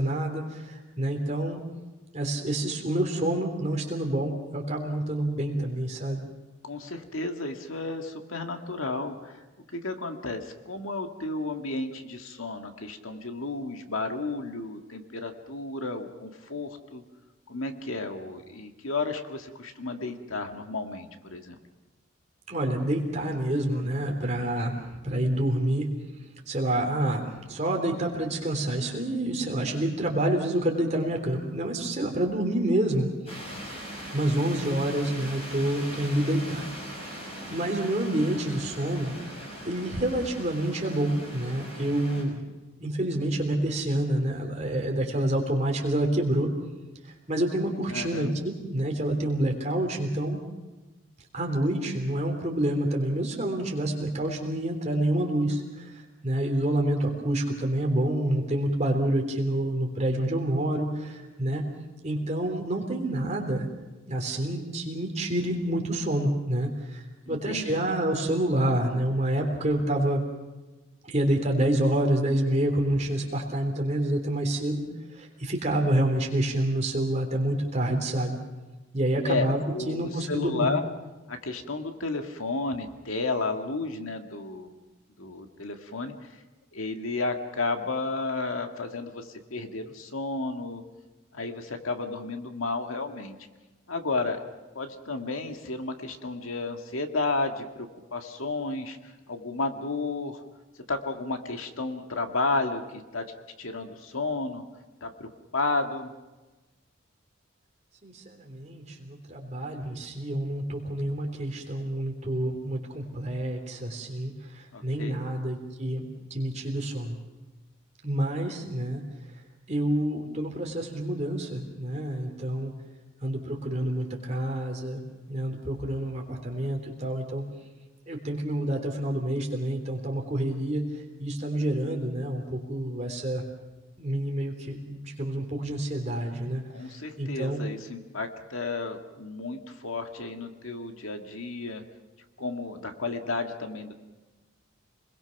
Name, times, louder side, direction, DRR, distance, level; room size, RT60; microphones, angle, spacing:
voice 1, 0.0-1.6 2.1-6.3 22.5-25.9 26.5-33.4 34.1-36.6 37.0-37.2 37.5-39.1 39.6-42.4 42.8-46.5 47.0-50.4 51.3-61.6 62.0-63.7 64.1-67.0 67.3-70.3 71.0-74.8 75.1-78.4 78.9-80.7 108.0-117.2 118.0-119.0 119.7-122.7 123.2-125.0 125.3-127.4 128.1-133.4 134.0-137.7, right 1 dB, 35° right, 2 dB, 3.5 m, -28 dB
voice 2, 6.6-9.4 9.7-17.0 17.5-21.6 47.9-48.4 67.3-67.8 79.2-79.5 79.7-80.8 81.3-84.7 85.2-86.4 86.7-90.8 91.3-93.3 93.9-94.4 94.8-100.4 100.9-104.6 105.0-106.1 114.7-115.2 136.7-141.8 142.4-144.0, left 3 dB, 85° left, 5 dB, 2.0 m, -32 dB
sound 1, 33.3-42.2, equal, 30° left, 6.5 m, -40 dB
28.0 x 21.5 x 6.0 m, 1.2 s
head